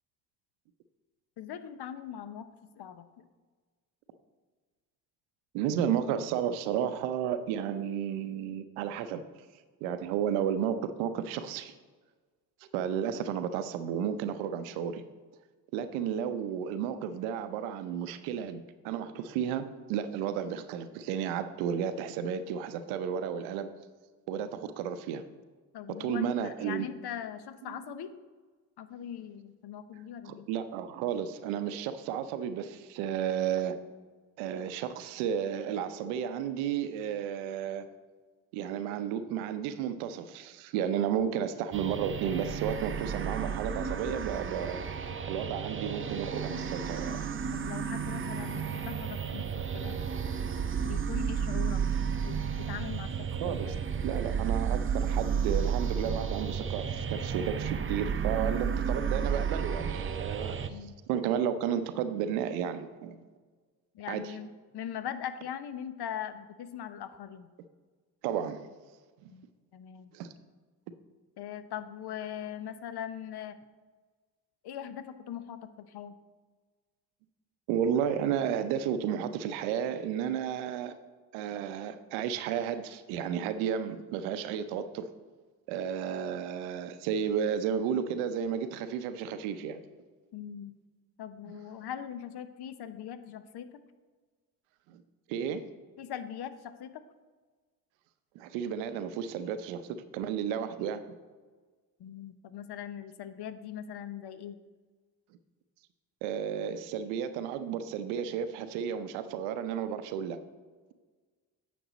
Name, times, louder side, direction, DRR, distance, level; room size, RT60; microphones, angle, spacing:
voice 1, 1.4-2.5 2.8-3.3 25.7-28.1 28.8-30.5 41.2-41.3 47.5-50.5 50.8-51.8 52.2-53.8 60.7-60.9 63.9-67.5 69.3-69.5 69.7-70.1 71.4-73.6 74.6-76.1 90.3-90.7 91.2-93.7 96.0-96.9 102.0-104.6, left 9 dB, 55° left, 12 dB, 0.7 m, -41 dB
voice 2, 5.5-9.2 9.8-11.7 12.7-15.0 15.7-23.7 24.3-25.2 26.0-26.9 27.7-27.8 30.2-33.8 34.4-37.8 38.5-44.8 45.3-47.2 53.4-53.7 54.0-60.8 61.1-63.2 64.1-64.3 68.2-68.7 69.2-69.3 70.1-70.3 77.7-80.9 81.3-85.1 85.7-89.8 91.5-91.6 94.9-95.0 95.3-95.6 98.3-101.0 106.2-110.4, right 8 dB, 80° right, 11 dB, 0.7 m, -32 dB
sound 1, 41.7-60.7, right 7 dB, 25° right, 0.6 m, -32 dB
9.3 x 6.1 x 4.0 m, 1.4 s
hypercardioid pair, 45°, 47 cm